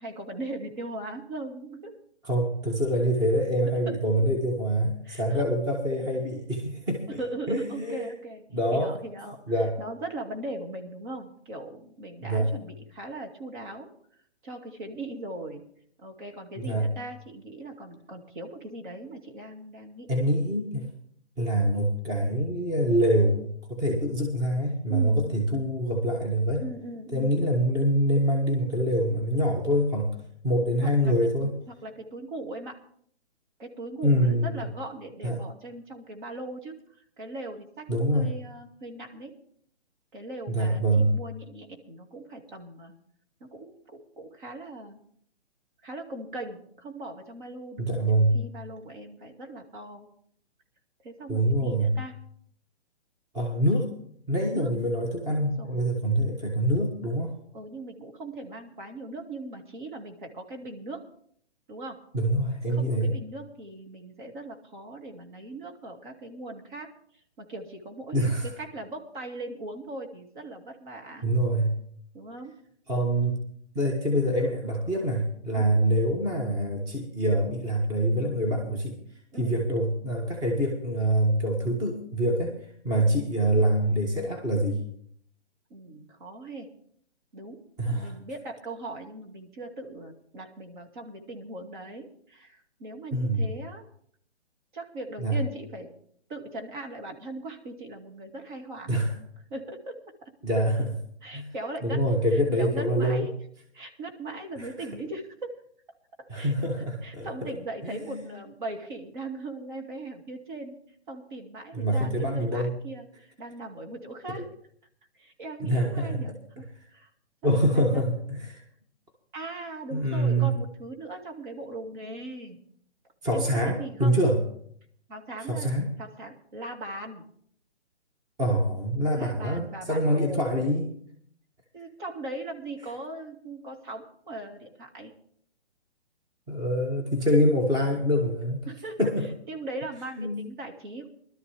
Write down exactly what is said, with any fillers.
hay có vấn đề về tiêu hóa không? Không, thực sự là như thế đấy, em hay bị có vấn đề tiêu hóa, sáng ra uống cà phê hay bị. Ok, ok, hiểu Đó. hiểu. Dạ. Nó rất là vấn đề của mình đúng không, kiểu mình đã Dạ. chuẩn bị khá là chu đáo cho cái chuyến đi rồi. Ok, còn cái gì nữa Dạ. ta, chị nghĩ là còn còn thiếu một cái gì đấy mà chị đang đang nghĩ. Em nghĩ là một cái lều có thể tự dựng ra ấy, Ừ, mà nó có thể thu gập lại được ấy. ừ, ừ, Thì em nghĩ ừ. là nên nên mang đi một cái lều mà nó nhỏ thôi, khoảng một đến hai Hoặc là người cái thôi. túi, hoặc là cái túi ngủ em ạ. Cái túi Ừ. ngủ nó rất là gọn để để Dạ. bỏ trong trong cái ba lô chứ. Cái lều thì xách cũng Đúng rồi. hơi ờ, hơi nặng đấy. Cái lều Dạ mà chị vâng. mua nhẹ nhẹ thì nó cũng phải tầm ờ, nó cũng cũng cũng khá là khá là cồng kềnh, không bỏ vào trong ba lô được, Dạ trừ khi vâng. ba lô của em phải rất là to. Thế xong rồi Đúng cái gì nữa rồi. ta? Ờ, nước. Nãy giờ Nước. mình mới nói thức ăn, Đúng rồi. bây giờ còn thể phải có nước đúng không? Ừ, nhưng mình cũng không thể mang quá nhiều nước, nhưng mà chỉ là mình phải có cái bình nước, đúng không? Đúng rồi, em Không nghĩ có cái thế. bình nước thì mình sẽ rất là khó để mà lấy nước ở các cái nguồn khác, mà kiểu chỉ có mỗi một cái cách là vốc tay lên uống thôi thì rất là vất vả, Đúng rồi. đúng không? Ờm, Đây, thế bây giờ em lại đặt tiếp này, Ừ, là nếu mà chị ờ, bị lạc đấy với lại người bạn của chị, ừ, thì việc đầu ờ, các cái việc ờ, kiểu thứ tự việc ấy mà chị ờ, làm để set up là gì? ừ, khó hề. Đúng, mình biết đặt câu hỏi nhưng mà mình chưa tự đặt mình vào trong cái tình huống đấy. Nếu mà Ừ. như thế á, chắc việc đầu tiên Dạ. chị phải tự trấn an lại bản thân quá, vì chị là một người rất hay hoảng. Dạ. Khéo lại Đúng ngất, rồi, cái việc đấy khéo khá ngất là mãi, lâu. ngất mãi rồi mới tỉnh ấy chứ. Xong tỉnh dậy thấy một ờ, bầy khỉ đang le ve ở phía trên, xong tìm mãi mới Mà không ra thấy cái bạn người mình bạn đâu. kia đang nằm ở một chỗ khác. Em nghĩ cũng hay nhở. Xong rồi sao ta? À đúng rồi, còn một Ừm, thứ nữa trong cái bộ đồ nghề, Pháo em biết cái sáng, gì đúng không? chưa? Pháo sáng Pháo rồi. sáng. Pháo sáng, la bàn. Ờ, la La bảng á, bàn và sao không bản mang điện thoại đồ. đi? Chứ trong đấy làm gì có có sóng mà điện thoại. Ờ, thì chơi game offline cũng được mà. Nhưng đấy là mang cái tính giải trí,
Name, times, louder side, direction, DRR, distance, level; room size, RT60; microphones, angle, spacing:
voice 1, 0.0-2.0 3.9-4.0 5.1-5.5 7.1-8.4 8.7-9.4 9.8-13.9 14.4-15.6 16.0-20.1 24.9-25.3 26.6-27.5 30.8-32.8 33.6-36.8 37.2-39.4 40.1-42.9 43.4-45.0 45.8-50.1 51.0-52.2 53.8-53.9 54.5-54.7 55.3-55.8 57.5-61.0 61.7-62.0 62.7-66.9 67.4-71.3 72.1-72.6 75.5-75.8 79.3-79.5 83.0-83.2 85.7-86.7 87.3-87.6 87.9-93.8 94.7-95.9 96.3-99.0 99.5-100.0 100.2-100.3 101.2-102.0 102.3-103.3 103.7-105.6 106.2-106.7 107.0-110.8 111.1-114.5 115.1-116.6 116.9-117.1 117.4-118.0 119.3-122.6 123.3-124.2 125.1-127.2 129.1-130.5 131.7-135.1 138.7-139.0 139.5-141.1, right 2 dB, 45° right, 2 dB, 2.4 m, -39 dB
voice 2, 2.2-7.2 7.5-8.1 8.5-8.9 9.5-9.8 12.2-12.5 16.6-16.9 20.1-20.9 21.4-26.6 27.1-30.2 30.4-31.5 34.0-34.6 35.2-35.4 37.9-38.3 40.5-41.2 47.8-48.4 51.3-52.0 53.3-53.9 54.3-57.4 62.1-63.1 68.1-68.5 71.2-71.7 72.9-73.5 73.7-79.0 79.4-82.6 82.8-84.8 87.8-88.1 93.1-93.5 95.2-95.4 98.9-99.1 100.4-101.0 101.3-101.5 101.8-103.3 104.6-104.7 106.3-107.6 107.8-108.3 111.7-112.8 114.3-114.4 115.6-116.2 117.4-118.6 119.9-120.5 123.2-124.4 125.5-125.9 128.4-130.9 136.5-138.6 139.0-139.3 140.2-140.4, right 1 dB, 10° right, 0 dB, 1.4 m, -25 dB
20.5 x 12.5 x 3.5 m, 0.63 s
hypercardioid pair, 150°, 34 cm